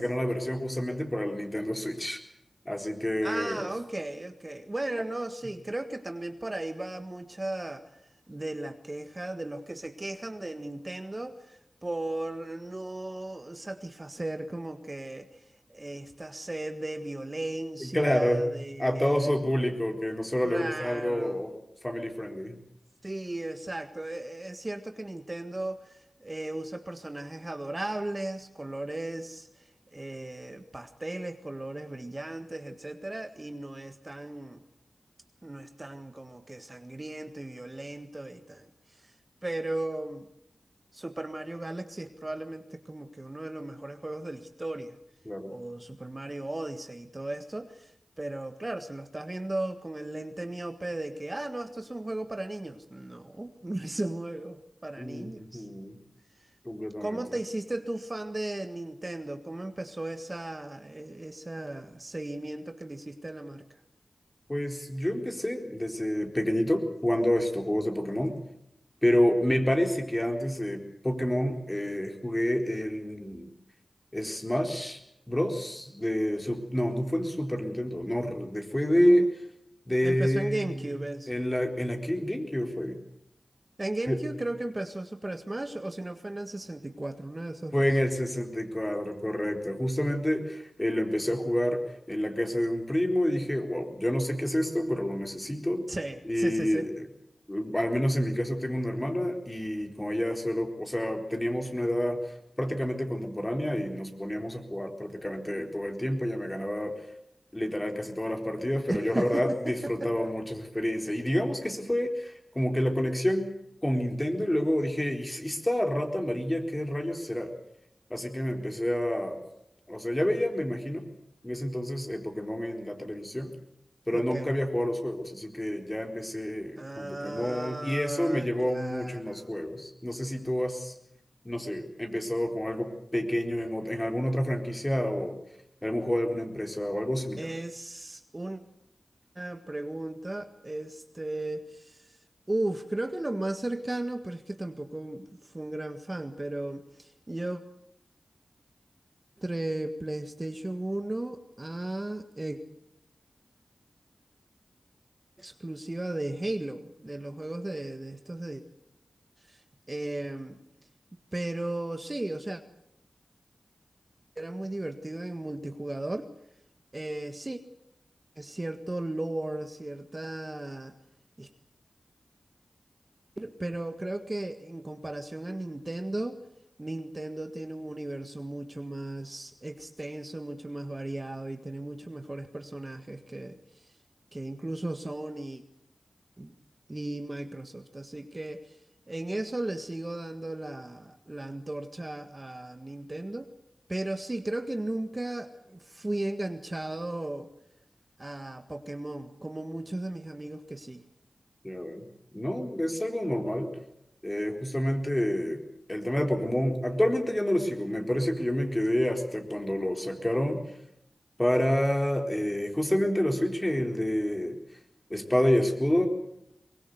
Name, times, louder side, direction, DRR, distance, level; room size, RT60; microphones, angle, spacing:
voice 1, 0.0-2.2 2.7-3.6 17.8-18.4 18.8-21.5 21.8-22.6 45.3-45.5 55.0-56.0 56.6-57.2 64.5-68.4 69.0-73.5 74.1-75.0 75.3-79.2 79.9-80.7 81.3-83.0 84.1-84.2 87.7-91.8 92.1-95.8 96.3-96.9 97.5-102.2 102.6-106.9 107.5-113.5 113.8-117.5 118.1-119.4 119.9-121.0 121.4-123.5 124.1-130.9 131.4-135.4 135.8-137.5 201.6-202.1 202.3-203.7 204.2-205.6 205.9-210.6 211.4-214.6 215.1-216.1, equal, 20° left, 3 dB, 4.1 m, -28 dB
voice 2, 3.2-8.0 8.3-15.4 15.7-19.3 20.4-21.4 23.0-29.5 29.9-34.6 35.4-38.7 39.4-40.3 40.9-45.0 45.5-47.9 48.2-55.7 57.0-63.6 79.0-79.3 80.0-81.3 83.8-87.9 95.9-96.9 108.9-110.1 124.1-124.5 126.8-129.5 137.4-138.6 139.3-142.2 142.5-147.6 149.4-152.6 155.4-158.6 159.5-159.6 159.9-160.6 161.3-162.6 164.4-166.3 166.9-167.6 168.4-170.9 171.4-171.5 173.4-176.4 176.8-183.6 184.3-185.6 186.4-186.5 186.9-188.7 189.1-193.5 193.9-197.5 198.2-201.0, right 1 dB, 30° right, 7 dB, 1.6 m, -36 dB
23.5 x 21.0 x 8.0 m, 0.79 s
cardioid pair, 50°, 0 cm